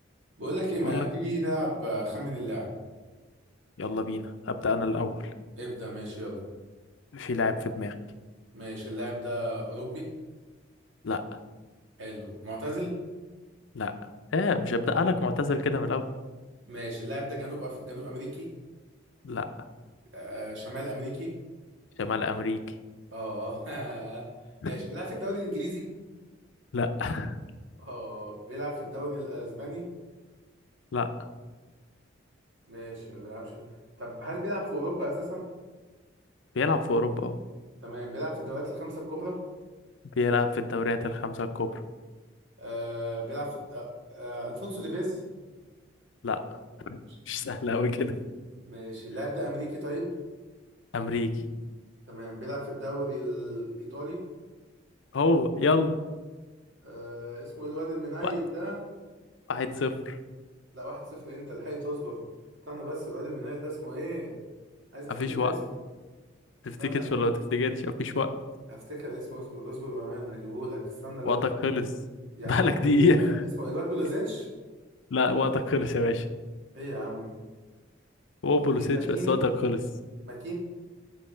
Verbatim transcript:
بقول لك ايه، ما قول. تيجي نلعب آه، خمن اللاعب. يلا بينا، هبدأ أنا الأول. ابدأ، ماشي يلا. في لاعب في دماغي. ماشي، اللاعب ده أوروبي؟ لا. حلو، معتزل؟ لا، ايه مش هبدأ لك معتزل كده من الأول. ماشي، اللاعب ده جنوب أف... جنوب أمريكي؟ لا. آه شمال أمريكي؟ شمال أمريكي. اه ماشي، بيلعب في الدوري الإنجليزي؟ لا. اه، بيلعب في الدوري الأسباني؟ لا. ماشي، ما بيلعبش. طب هل بيلعب في أوروبا أساسا؟ بيلعب في أوروبا أهو. تمام، بيلعب في الدوريات الخمسة الكبرى؟ بيلعب في الدوريات الخمسة الكبرى. آه بيلعب في آه آه ألفونسو ديفيز؟ لا. مش سهل أوي كده. ماشي، اللاعب ده أمريكي طيب؟ أمريكي. تمام، بيلعب في الدوري الإيطالي؟ هو يلا. آه اسمه الواد المنيل واحد. ده؟ واحد صفر. لا، واحد صفر، انت لحقت تصبر. استنى بس، الواد المنيل ده اسمه ايه؟ عايز مفيش افتكر وقت. اسمه. استنى، تفتكرش ولا ما تفتكرش، مفيش وقت. افتكر اسمه اسمه اصبر بامانه هجيبه لك، استنى بس. وقتك خلص. يا عم، بقالك دقيقة. اسمه الواد بولوزيتش. لا، وقتك خلص يا باشا. ايه يا عم؟ هو ماكين بولوسيتش بس ماكين. وقتك خلص. ماكين.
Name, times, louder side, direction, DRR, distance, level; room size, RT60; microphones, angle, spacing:
voice 1, 0.4-2.7 5.5-6.4 8.5-10.0 12.0-12.9 16.7-18.5 20.1-21.3 23.1-24.2 24.6-25.8 27.8-29.8 32.7-33.6 34.0-35.4 37.8-39.4 42.6-45.2 47.1-47.6 48.7-50.1 52.1-54.2 56.8-58.8 60.7-62.2 62.6-64.3 64.9-65.5 66.8-67.3 68.7-71.4 72.4-73.3 73.6-74.5 76.7-77.3 78.5-79.4 80.2-80.5, equal, 75° right, -3 dB, 2.0 m, -35 dB
voice 2, 3.8-5.3 7.1-7.9 11.0-11.3 13.7-14.0 14.3-16.1 19.2-19.5 22.0-22.6 24.6-24.7 26.7-27.4 30.9-31.2 36.5-37.4 40.2-41.8 46.2-46.4 46.8-47.0 47.3-48.2 50.9-51.4 55.1-56.0 58.2-58.3 59.5-60.2 65.1-65.6 66.6-68.3 71.2-71.9 72.5-73.4 75.1-76.3 78.4-79.8, left 3 dB, 75° left, 9 dB, 0.5 m, -27 dB
7.5 x 4.6 x 4.4 m, 1.3 s
head